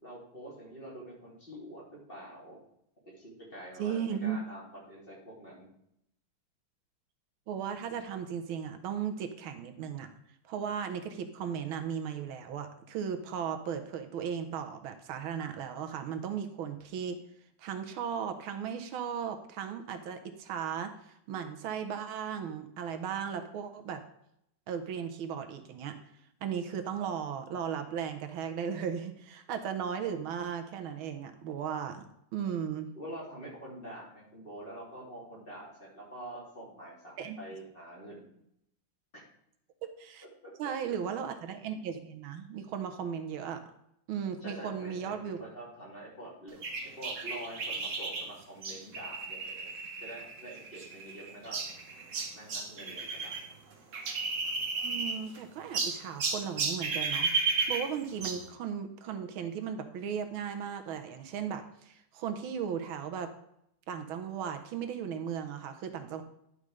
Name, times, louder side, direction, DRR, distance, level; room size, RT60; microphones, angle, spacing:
voice 1, 0.0-2.6 3.1-5.7 32.9-38.3 39.1-39.2 40.4-40.7 44.4-46.6 47.0-49.7 50.0-51.6 52.1-53.5, right 1 dB, 25° left, -5 dB, 3.2 m, -46 dB
voice 2, 3.8-4.4 7.5-10.1 10.5-17.2 17.6-20.9 21.3-24.0 24.7-26.0 26.4-32.1 32.3-32.9 37.2-37.4 39.8-40.3 40.6-43.6 44.1-45.4 54.8-63.3 63.9-66.2, right 7 dB, 80° right, 8 dB, 1.6 m, -36 dB
sound 1, 46.6-53.4 53.7-55.4 55.7-58.5, right 4 dB, 45° right, 1.3 m, -34 dB
10.5 x 5.3 x 4.9 m, 0.76 s
omnidirectional pair, 2.2 m